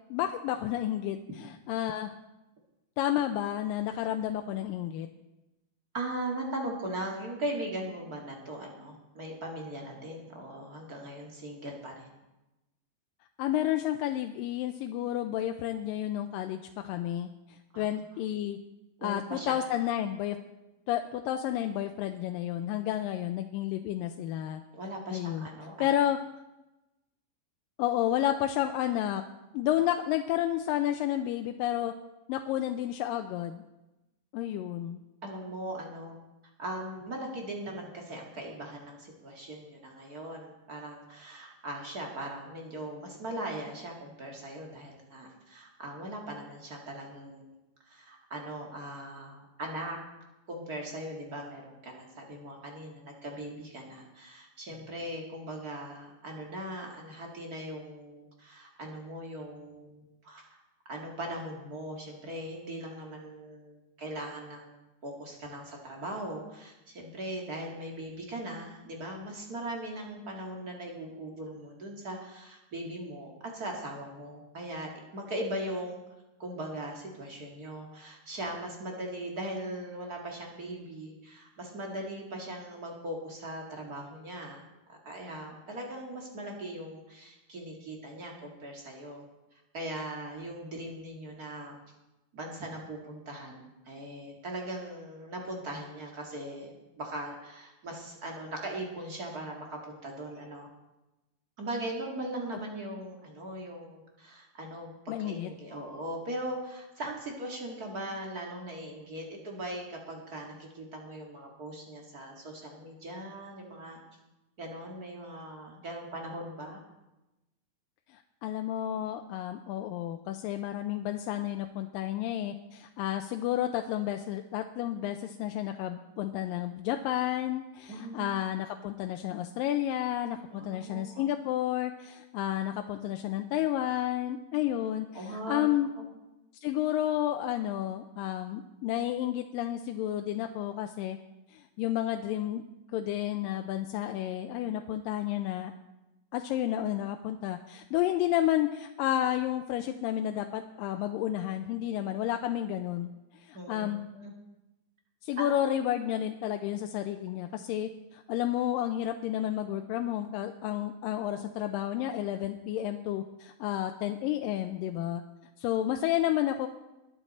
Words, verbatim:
Bakit ba ako nainggit? Ah, tama ba na nakaramdam ako ng inggit? Ah, matanong ko lang, yung kaibigan mo ba na 'to ano, may pamilya na din o hanggang ngayon single pa rin? Ah, meron siyang ka-live-in, siguro boyfriend niya yun nung college pa kami. Ah, Twenty ah, buhay pa siya? two thousand nine boyf twe two thousand nine boyfriend niya na yun, hanggang ngayon naging live-in na sila, Wala pa siyang ayun. ano, anak? Pero oo, wala pa siyang anak. Though na nagkaroon sana siya ng baby pero nakunan din siya agad, ayun. Alam mo ano, um, malaki din naman kasi ang kaibahan ng sitwasyon niyo na ngayon. Parang, ah, siya parang medyo mas malaya siya compare sa'yo dahil nga, ah, wala pa naman siya talagang ano, ah, anak compare sa'yo 'di ba meron ka na, sabi mo nga kanina nagka-baby ka na. Siyempre kumbaga ano na, nahati na yung ano mo, yung ano, panahon mo. Siyempre hindi lang naman kailangan ng focus ka lang sa trabaho. Siyempre dahil may baby ka na, 'di ba, mas marami ng panahon na naigugugol mo dun sa baby mo at sa asawa mo. Kaya i magkaiba yung kumbaga sitwasyon niyo. Siya mas madali dahil wala pa siyang baby, mas madali pa siyang mag-focus sa trabaho niya. Ah, kaya talagang mas malaki yung kinikita niya compare sa'yo. Kaya yung dream ninyo na bansa na pupuntahan, eh, talagang napuntahan niya kasi baka mas ano, nakaipon siya para makapunta dun ano. Sabagay normal lang At naman yung ano, yung ano, mainggit? pagkainggi oo. Pero saang sitwasyon ka ba lalong naiinggit? Ito ba'y kapagka nakikita mo yung mga post niya sa social media, yung mga gano'n? May mga gano'ng panahon ba? Alam mo, um, oo, kasi maraming bansa na yung napuntahan niya, eh. Ah, siguro tatlong beses tatlong beses na siya nakapunta ng Japan, Hmm, ah, nakapunta na siya ng Australia, nakapunta na siya ng oh. Singapore, ah, nakapunta na siya ng Taiwan, ayun. Um, Wow! siguro ano, um, naiinggit lang siguro din ako kasi yung mga dream ko din na bansa, eh, ayun napuntahan niya na. At siya yung nauna nakapunta. Though hindi naman, ah, yung friendship namin na dapat, ah, mag-uunahan, hindi naman, wala kaming gano'n. Um, Mm. Ah, siguro reward niya rin talaga yun sa sarili niya kasi alam mo ang hirap din naman mag-work from home ka ang ang oras ng trabaho niya eleven p m to, ah, ten a m, 'di ba? So, masaya naman ako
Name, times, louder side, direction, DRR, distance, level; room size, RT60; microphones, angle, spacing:
voice 1, 0.1-2.1 3.0-5.1 13.4-18.6 19.0-20.4 20.9-24.6 25.1-25.5 25.8-26.2 27.8-29.2 29.5-31.9 32.3-33.6 34.3-35.0 105.1-105.5 118.1-135.9 136.6-141.2 141.5-142.6 142.9-145.7 146.3-154.0 155.2-165.2 165.6-166.7, left 12 dB, 85° left, 6 dB, 2.3 m, -31 dB
voice 2, 5.9-12.1 17.7-17.9 19.0-19.6 24.7-25.9 35.2-36.2 36.6-47.5 47.9-50.0 50.5-60.6 60.9-64.8 65.0-76.0 76.4-89.3 89.7-91.8 92.3-100.7 101.6-114.0 114.6-116.8 127.9-128.4 130.5-131.2 135.1-135.7 136.0-136.1 153.5-154.3 155.4-155.5, right 1 dB, 35° right, 0 dB, 1.8 m, -39 dB
21.0 x 8.5 x 4.2 m, 0.98 s
omnidirectional pair, 3.9 m